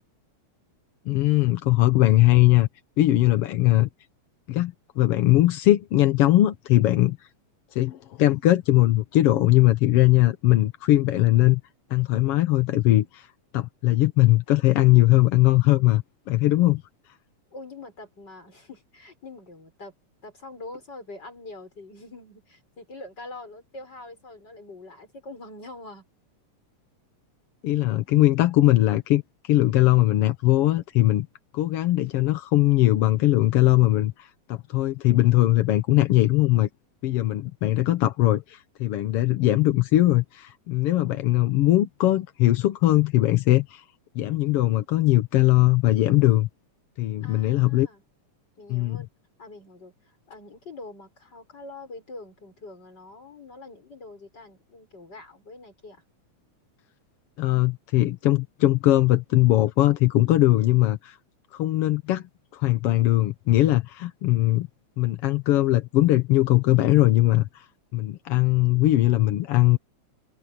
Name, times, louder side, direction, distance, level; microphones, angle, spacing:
voice 1, 1.1-2.7 3.0-3.9 4.5-7.3 7.7-11.6 11.9-13.3 13.5-16.8 27.6-31.3 31.5-36.7 37.0-43.8 44.1-46.5 47.0-47.9 48.7-49.0 57.4-61.2 61.5-62.2 62.5-64.7 65.0-67.7 67.9-69.8, left 16 dB, 65° left, 1.6 m, -20 dB
voice 2, 17.5-19.9 20.2-26.0 47.2-48.0 48.6-49.1 49.4-56.0, left 2 dB, 35° left, 7.2 m, -44 dB
omnidirectional pair, 3.4 m